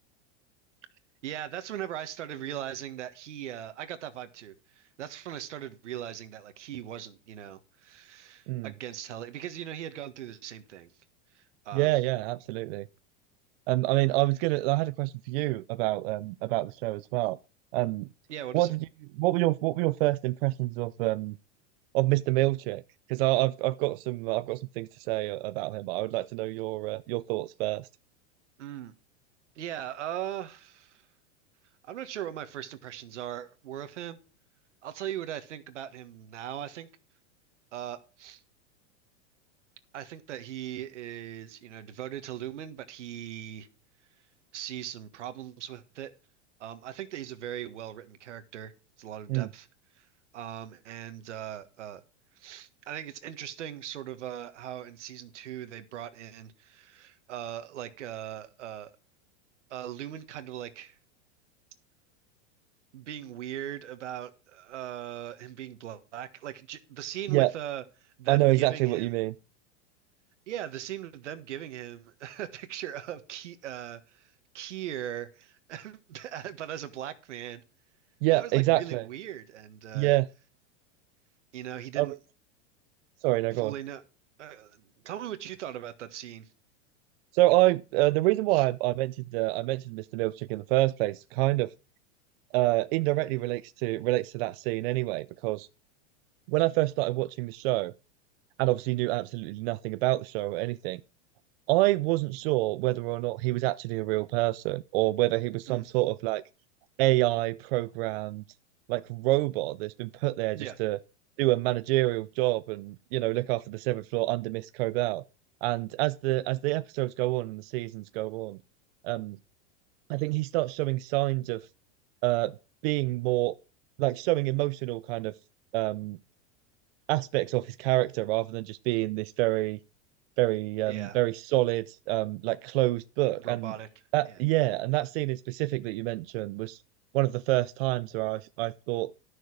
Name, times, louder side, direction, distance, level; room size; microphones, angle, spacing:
voice 1, 1.2-10.9 11.3-11.9 18.3-18.7 28.6-28.9 29.6-31.0 31.8-34.2 34.8-36.9 37.7-38.4 39.9-43.7 44.5-46.1 46.6-48.7 49.0-49.7 50.0-50.1 50.3-52.0 52.4-58.9 59.7-61.0 62.9-69.2 70.5-77.6 78.3-80.2 81.5-82.1 83.5-84.0 84.4-86.5 88.5-88.6 105.7-105.8 110.5-110.8 130.9-131.2 133.4-133.9 134.3-134.4 135.0-135.1, right 11 dB, 90° right, 1.6 m, -39 dB
voice 2, 11.7-12.9 13.7-17.4 17.7-18.1 18.5-18.8 19.2-21.3 21.9-22.8 23.1-27.9 49.3-49.5 67.3-67.5 68.3-69.3 78.2-79.0 79.9-80.3 82.0-82.2 83.2-83.7 87.3-91.7 92.5-95.7 96.5-97.9 98.6-101.0 101.7-106.4 107.0-108.4 108.9-111.0 111.4-115.2 115.6-118.6 119.0-119.4 120.1-121.7 122.2-122.5 122.8-123.5 124.0-125.3 125.7-126.2 127.1-129.8 130.4-133.7 134.1-136.8 137.1-139.1, right 19 dB, 55° right, 0.6 m, -27 dB
12.0 x 6.6 x 4.7 m
supercardioid pair, 130°, 35 cm